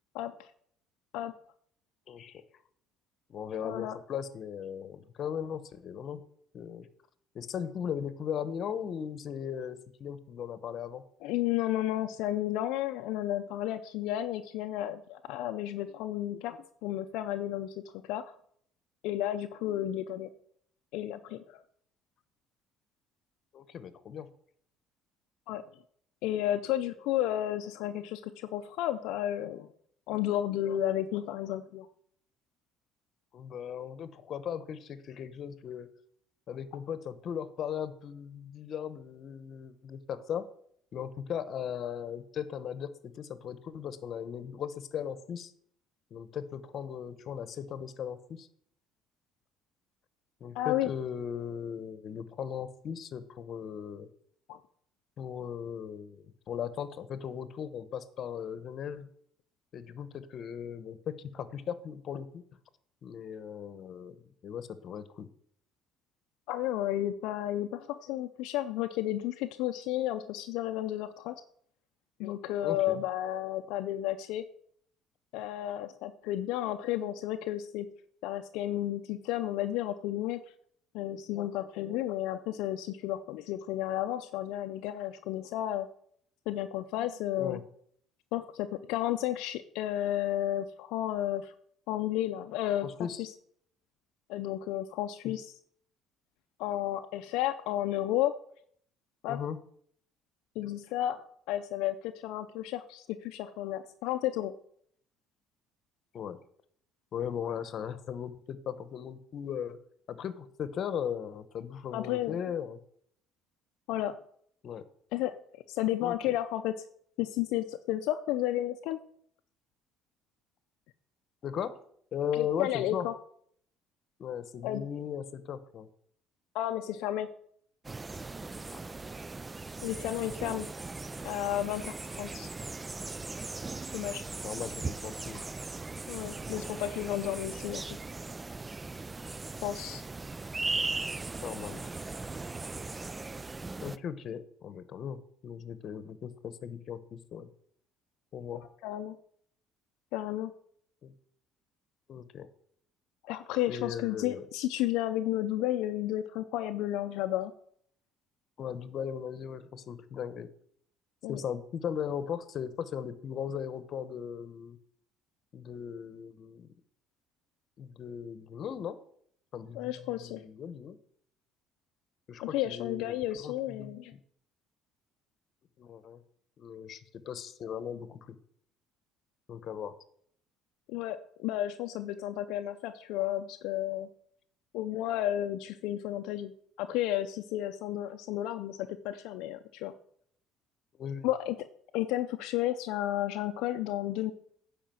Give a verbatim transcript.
Hop, hop, Ok. Bon, on verra bien sur voilà. place, mais euh, en tout cas, ouais, non, c'est vraiment. euh, Et ça, du coup, vous l'avez découvert à Milan ou c'est euh, c'est Kylian qui vous en a parlé avant? Non, non, non, c'est à Milan. On en a parlé à Kylian et Kylian a dit, ah, mais je vais prendre une carte pour me faire aller dans ces trucs-là. Et là, du coup, euh, il est allé. Et il a pris. Ok, mais trop bien. Ouais. Et euh, toi, du coup, euh, ce serait quelque chose que tu referas ou pas, euh, en dehors de, avec nous, par exemple? Bah, en vrai, pourquoi pas? Après, je sais que c'est quelque chose que, avec mes potes, ça peut leur paraître un peu bizarre de, de faire ça. Mais en tout cas, euh, peut-être à Madère cet été, ça pourrait être cool parce qu'on a une grosse escale en Suisse. Donc, peut-être le prendre, tu vois, on a sept heures d'escale en Suisse. Donc, Ah peut-être oui. euh, le prendre en Suisse pour, euh, pour, euh, pour l'attente. En fait, au retour, on passe par euh, Genève. Et du coup, peut-être que, bon, peut-être qu'il sera plus cher pour pour le coup. Mais, euh, mais ouais, ça pourrait être cool. Ah non, il est pas, il est pas forcément plus cher. Je vois qu'il y a des douches et tout aussi, entre six heures et vingt-deux heures trente. Donc, euh, Ok. bah, t'as des accès. Euh, ça peut être bien. Après, bon, c'est vrai que c'est, ça reste quand même une petite somme, on va dire, entre guillemets, euh, s'ils n'ont pas prévu. Mais après, ça, si tu leur, tu les préviens à l'avance, tu leur dis, ah, les gars, je connais ça, euh, c'est bien qu'on le fasse. Euh, Ouais. je pense que ça peut, quarante-cinq chi- euh, francs, euh, francs anglais, là, euh, En francs Suisse? suisses. Euh, donc, euh, francs suisses en F R, en euros. Hop, Mhm. j'ai dit ça. Ouais, ça va peut-être faire un peu cher, parce que c'est plus cher qu'on a. C'est quarante-sept euros. Ouais. Ouais, bon, là, ça, ça vaut peut-être pas forcément le coup. euh. Après, pour sept heures, euh, ta bouffe à volonté. Après, euh, voilà. Ouais. Et Ça, ça dépend à quelle Ok. heure, en fait. C'est si c'est c'est le soir que vous avez une escale? D'accord? Euh, ouais, L'escale, c'est le elle est quand? soir. Ouais, c'est de Euh, minuit à sept heures, quoi. ah, mais c'est fermé. Les salons, ils ferment à vingt heures trente. Dommage. Normal, ça dépend de tout. Ouais. Mais c'est pour pas que les gens dorment ici, je pense. Normal. Ok, ok. Bon, bah, tant mieux. Donc, je vais te, je vais te stresser avec en plus, ouais. Pour voir. Carrément. Carrément. Ok. Après, Et, je pense que, tu sais, euh, si tu viens avec nous à Dubaï, euh, il doit être incroyable le lounge là-bas. ouais, Dubaï, à mon avis, ouais, je pense que c'est une plus dinguerie. C'est c'est Mm. un putain d'aéroport, c'est, je crois que c'est un des plus grands aéroports de, de, de, du monde, non? Enfin, du, Ouais, je crois aussi. du, ouais, du monde. Je crois Après, il y a qu'il est Shanghai plus grand aussi, que mais Dubaï. Ouais. Mais je sais pas si c'est vraiment beaucoup plus. Donc, à voir. ouais, bah, je pense que ça peut être sympa quand même à faire, tu vois, parce que au moins, euh, tu fais une fois dans ta vie. Après, euh, si c'est cent do- cent dollars, bon, ça peut être pas le faire, mais euh, tu vois. Oui, Bon, oui. Et- Ethan, faut que je te laisse, j'ai un, j'ai un call dans deux minutes.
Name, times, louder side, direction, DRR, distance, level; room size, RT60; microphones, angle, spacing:
voice 1, 0.1-0.5 1.1-1.3 3.6-4.0 11.2-18.4 19.0-20.3 20.9-21.6 25.5-25.6 26.2-29.7 30.1-31.9 50.5-50.9 54.5-54.6 66.5-71.4 72.2-74.4 75.3-77.9 78.2-80.4 80.9-85.9 86.5-87.6 88.3-91.5 91.9-92.9 93.2-93.3 94.3-95.5 96.6-98.3 99.2-99.4 100.6-101.2 101.5-104.5 111.9-112.4 113.9-114.2 115.1-115.4 115.7-116.8 117.2-119.0 122.3-123.1 124.6-124.8 126.5-127.3 129.8-130.7 131.2-132.5 133.9-134.2 136.1-137.8 139.6-140.0 148.8-149.2 150.1-150.5 153.2-157.5 161.2-161.4 169.7-170.4 172.4-174.1 180.9-184.1 184.7-186.5 186.8-189.9 191.2-191.7 191.9-194.3, left 13 dB, 80° left, 7 dB, 0.5 m, -32 dB
voice 2, 2.1-2.4 3.3-6.2 6.5-6.9 7.3-11.0 23.5-24.3 33.3-35.9 36.5-40.5 40.9-45.5 46.1-48.5 50.4-54.1 55.2-59.1 59.7-62.4 63.0-65.3 72.6-73.0 87.4-87.6 92.8-93.2 95.2-95.3 99.3-99.6 106.1-106.4 107.1-109.8 110.1-112.8 114.6-114.8 116.0-116.2 121.4-121.8 122.1-123.1 124.2-125.9 128.7-128.8 134.4-135.5 141.4-141.9 143.8-147.5 148.3-148.6 151.0-151.1 152.1-152.5 153.7-154.5 158.6-160.5 161.3-164.8 165.5-166.7 167.8-169.0 169.5-171.0 172.3-174.2 175.8-176.2 176.6-178.3 179.5-180.0 190.9-191.3, left 8 dB, 55° left, 14 dB, 1.0 m, -38 dB
sound 1, 127.8-144.0, right 3 dB, 20° right, 0.3 m, -38 dB
10.0 x 5.1 x 7.6 m, 0.64 s
cardioid pair, 100°, 0 cm